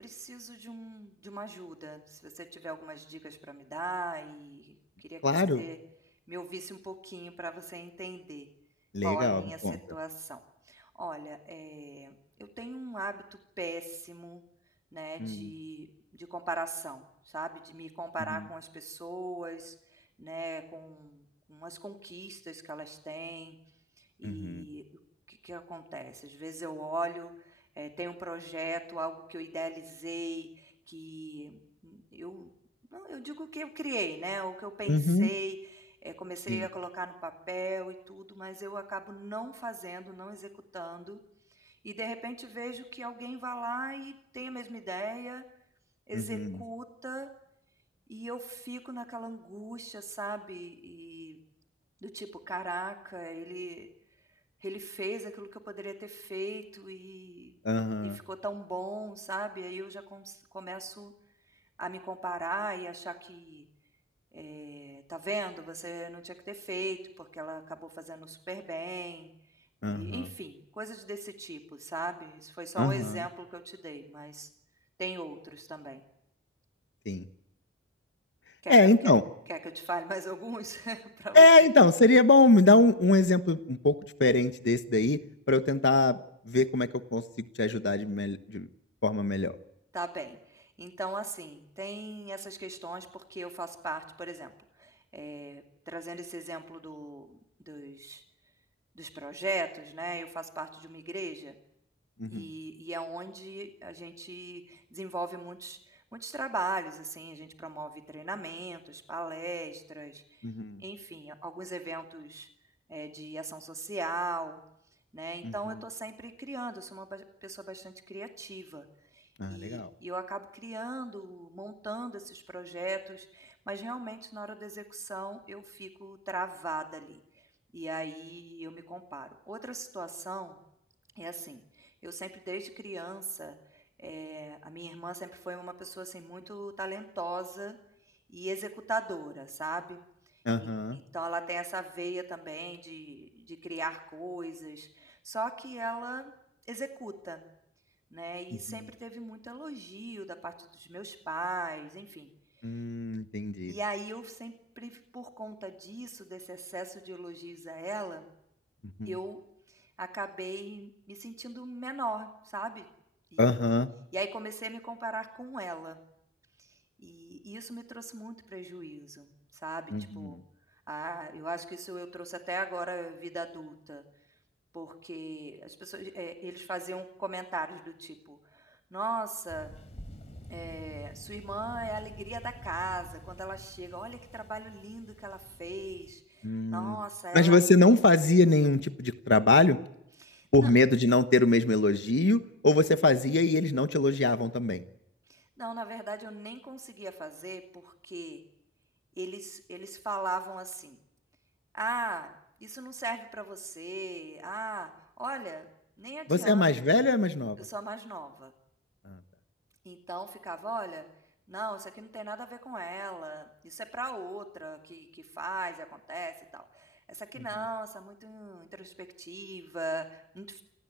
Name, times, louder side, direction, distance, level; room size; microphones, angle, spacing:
voice 1, 0.0-5.2 5.6-5.8 6.3-8.5 9.0-10.4 10.7-13.2 13.6-14.4 14.9-15.9 16.1-23.6 24.0-24.9 25.3-32.5 32.9-41.2 41.6-45.4 46.1-47.3 48.1-51.4 52.0-53.9 54.6-57.6 58.0-61.1 61.8-63.6 64.3-69.3 69.9-74.5 75.0-76.0 78.6-78.7 79.5-81.7 89.9-94.5 94.8-97.4 97.7-98.2 98.9-101.6 102.3-110.5 110.8-112.5 112.9-114.6 115.1-118.9 119.1-127.5 127.7-130.6 131.2-137.8 138.3-140.0 140.6-146.3 146.7-147.4 148.1-152.3 152.6-152.7 153.7-158.3 159.1-159.4 159.7-162.9 163.3-163.5 164.1-166.0 167.0-169.3 169.6-170.4 170.9-174.0 174.7-179.7 180.5-187.6 190.2-190.7 195.3-198.4 199.2-201.0 201.7-202.3 202.6-205.7 206.0-206.9 207.6-208.5 209.8-211.1 211.5-220.6, right 2 dB, 20° right, 2.7 m, -39 dB
voice 2, 5.2-5.6 8.9-9.8 15.2-15.5 18.3-18.4 24.2-24.7 34.9-35.3 36.5-36.7 46.1-46.6 57.6-58.2 69.8-70.3 72.8-73.2 77.0-77.3 78.7-79.2 81.3-85.2 85.5-86.2 86.4-88.7 89.0-89.6 102.2-102.5 110.4-110.8 115.4-115.5 119.4-119.9 140.4-141.0 148.7-148.9 152.6-153.7 159.0-159.1 163.4-163.9 169.9-170.4 186.4-187.0 187.3-189.8 190.5-194.8 206.3-207.6 209.0-209.2, left 2 dB, 70° left, 1.2 m, -23 dB
Thunder, 179.5-186.2, equal, 40° left, 3.5 m, -48 dB
28.0 x 19.0 x 9.4 m
head